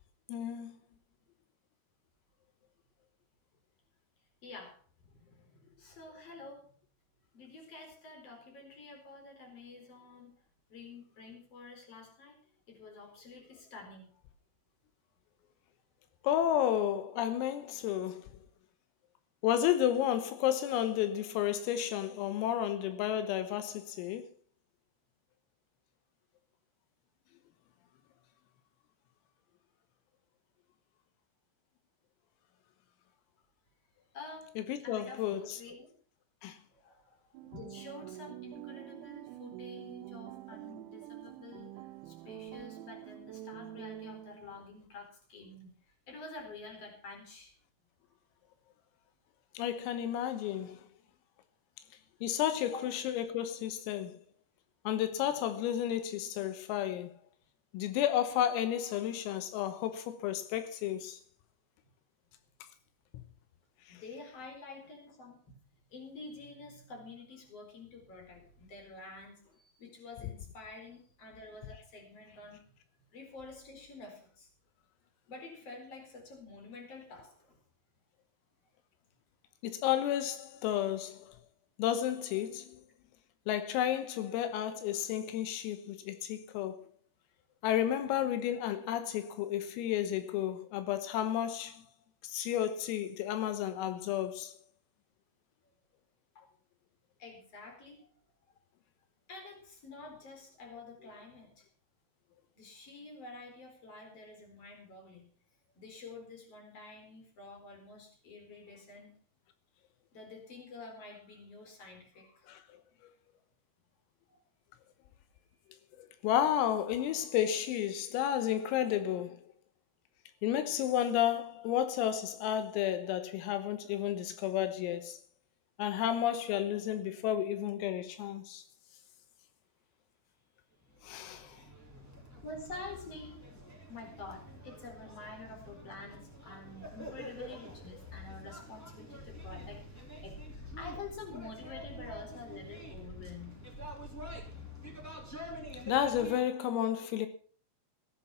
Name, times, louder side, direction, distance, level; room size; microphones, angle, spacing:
voice 1, 0.3-0.8 16.2-18.3 19.4-24.3 34.6-35.6 36.4-36.6 49.6-50.8 52.2-54.2 54.9-57.1 57.7-61.2 79.6-81.3 81.8-82.7 83.5-86.8 87.6-91.8 92.2-94.5 112.5-112.6 116.0-119.4 120.4-125.2 125.8-128.6 131.0-131.6 145.9-147.3, left 11 dB, 85° left, 3.8 m, -32 dB
voice 2, 4.4-6.8 7.3-10.4 10.7-12.4 12.7-14.1 34.1-34.5 34.8-35.9 36.7-45.7 46.1-47.5 50.4-50.7 52.6-52.9 63.9-65.6 65.9-72.6 73.1-74.5 75.3-77.6 96.3-96.5 97.2-98.1 99.3-101.7 102.5-105.3 105.7-109.1 110.1-112.7 114.3-114.4 120.4-120.5 132.4-133.4 133.9-143.6, left 3 dB, 30° left, 4.8 m, -49 dB
sound 1, 37.3-44.6, right 14 dB, 85° right, 3.9 m, -46 dB
sound 2, 130.9-146.3, left 1 dB, 5° left, 1.9 m, -47 dB
16.0 x 10.5 x 5.9 m
omnidirectional pair, 5.9 m